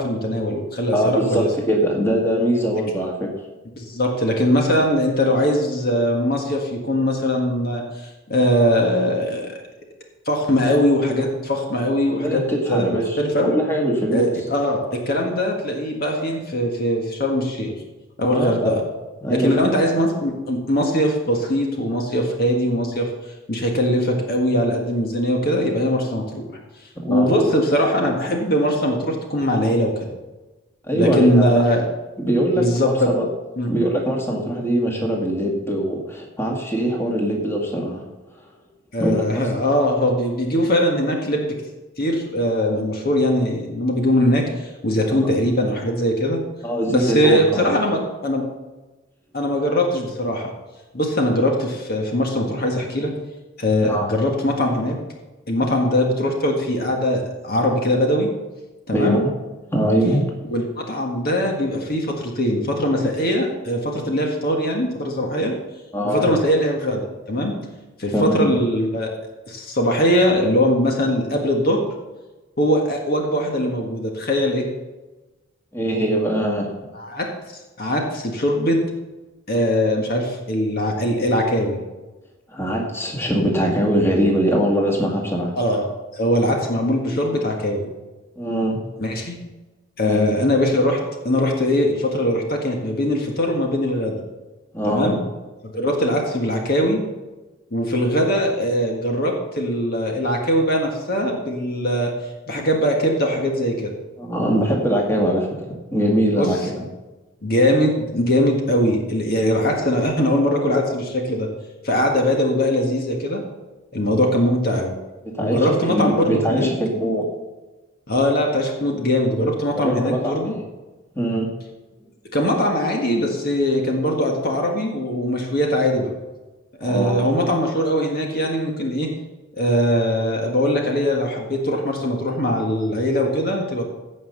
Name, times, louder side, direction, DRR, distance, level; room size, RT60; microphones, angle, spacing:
voice 1, 0.0-1.5 3.8-7.8 8.3-9.5 10.3-12.4 12.7-13.5 14.1-17.8 18.2-18.8 19.3-23.1 23.5-26.4 27.1-30.1 30.9-31.8 32.6-33.1 33.6-33.7 38.9-41.6 42.0-46.4 46.9-48.4 49.3-50.5 50.9-53.1 53.6-55.0 55.5-58.3 58.9-59.2 60.5-65.5 66.0-67.5 68.0-69.1 69.5-71.8 72.6-74.7 77.0-77.3 77.8-78.8 79.5-81.8 85.6-85.8 86.1-87.9 89.0-89.4 90.0-91.0 91.3-94.2 94.9-95.2 95.6-97.0 97.7-102.1 102.5-103.9 106.4-106.5 107.4-111.5 111.8-113.4 113.9-114.9 115.4-116.7 118.1-120.5 122.3-126.1 126.8-129.1 129.6-133.8, equal, 50° left, 1 dB, 1.7 m, -21 dB
voice 2, 0.9-3.3 12.2-13.2 13.4-14.2 18.3-18.8 19.2-19.8 27.0-27.5 30.8-31.6 32.2-33.3 33.7-38.0 39.0-39.4 45.1-45.3 46.6-47.8 53.8-54.1 58.9-59.3 59.7-60.3 65.9-66.3 68.1-68.5 75.7-76.7 82.5-85.5 88.4-88.8 90.0-90.2 94.7-95.2 104.2-106.9 114.1-114.2 115.2-117.3 119.7-120.6 121.1-121.5 126.8-127.3, equal, 10° left, -1 dB, 2.0 m, -22 dB
16.0 x 5.7 x 6.8 m, 1.1 s
head